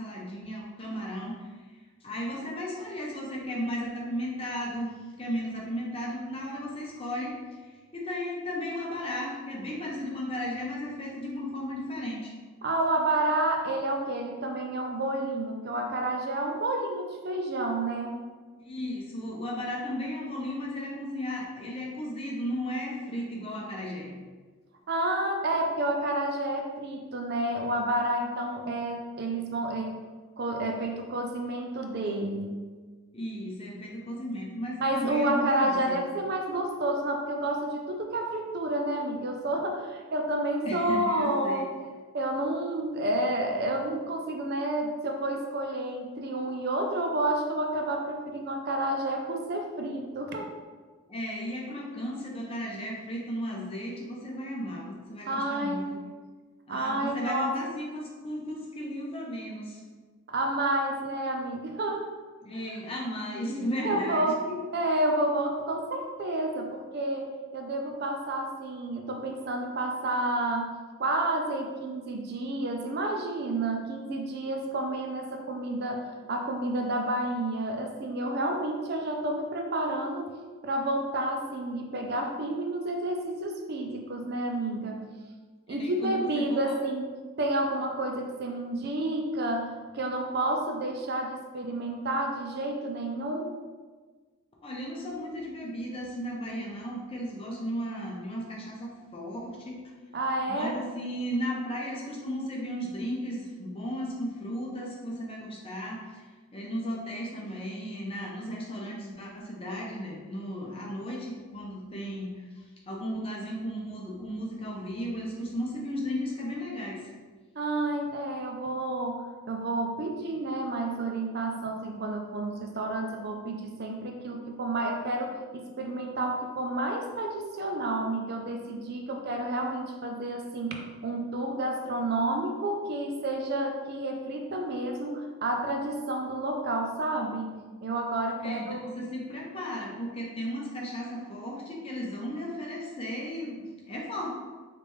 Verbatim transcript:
saladinha, o camarão. Aí você vai escolher se você quer mais apimentado, quer menos apimentado. Na hora você escolhe. E tem também o abará, que é bem parecido com a acarajé, mas é feito de uma forma diferente. Ah, o abará, ele é o quê? Ele também é um bolinho, porque o acarajé é um bolinho de feijão, né? Isso, o abará também é bolinho, mas ele é cozinhar, ele é cozido, não é frito igual o acarajé. Ah, é, porque o acarajé é frito, né? O abará, então, é, eles vão, é, co- é feito o cozimento dele. Isso, é feito cozimento, mas Mas também o é uma acarajé delícia. deve ser mais gostoso, não? Porque eu gosto de tudo que é fritura, né, amiga? Eu sou, eu também Eu sou, sei. eu não, é, eu não consigo, né? Se eu for escolher entre um e outro, eu vou, acho que eu vou acabar preferindo o acarajé por ser frito. É, e a crocância do acarajé frito no azeite, você vai amar, você vai gostar Ai, muito. Ah, ai, você vai voltar nossa, assim com os, com, com os quilinhos a menos. a mais, né, amiga? É, a mais, Eu vou, verdade. é, eu vou voltar com certeza, porque eu devo passar assim, eu tô pensando em passar quase quinze dias, imagina, quinze dias comendo essa comida, a comida da Bahia. Assim, eu realmente eu já estou me preparando para voltar assim e pegar firme nos exercícios físicos, né, amiga? E É, de quando você bebida, voltar. assim, tem alguma coisa que você me indica que eu não posso deixar de experimentar de jeito nenhum? Olha, eu não sou muito de bebida assim na Bahia, não, porque eles gostam de uma, de umas cachaça forte. Ah, é? Mas assim, na praia eles costumam servir uns drinks bons com frutas que você vai gostar. Eh, nos hotéis também, na, nos restaurantes da cidade, né? No, à noite, quando tem algum lugarzinho com, mu- com música ao vivo, eles costumam servir uns drinks que é bem legais. Ai, é, eu vou, eu vou pedir, né, mais orientação, assim, quando eu for nos restaurantes, eu vou pedir sempre aquilo que for mais, eu quero experimentar o que for mais tradicional, amiga, eu decidi que eu quero realmente fazer, assim, um tour gastronômico que seja, que reflita mesmo a tradição do local, sabe? Eu agora É, então quero. você se prepara, porque tem umas cachaça forte que eles vão lhe oferecer e é forte.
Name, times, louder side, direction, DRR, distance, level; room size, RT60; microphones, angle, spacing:
voice 1, 0.0-1.4 2.0-7.3 7.9-12.3 18.6-24.1 33.1-36.0 40.6-41.6 51.1-55.9 56.7-59.8 62.4-64.6 85.8-86.7 94.6-99.8 100.5-106.2 106.5-112.3 112.9-117.0 138.4-144.3, equal, 25° left, -2 dB, 0.7 m, -35 dB
voice 2, 12.6-18.2 24.9-30.0 30.4-32.7 34.8-41.7 42.1-50.5 55.3-55.9 56.7-57.5 60.3-62.1 63.8-64.4 64.7-70.7 71.0-80.3 80.6-85.1 85.7-87.1 87.4-93.6 100.1-100.8 117.6-138.8, right 1 dB, 45° right, 3 dB, 0.4 m, -30 dB
4.9 x 3.3 x 3.1 m, 1.4 s
head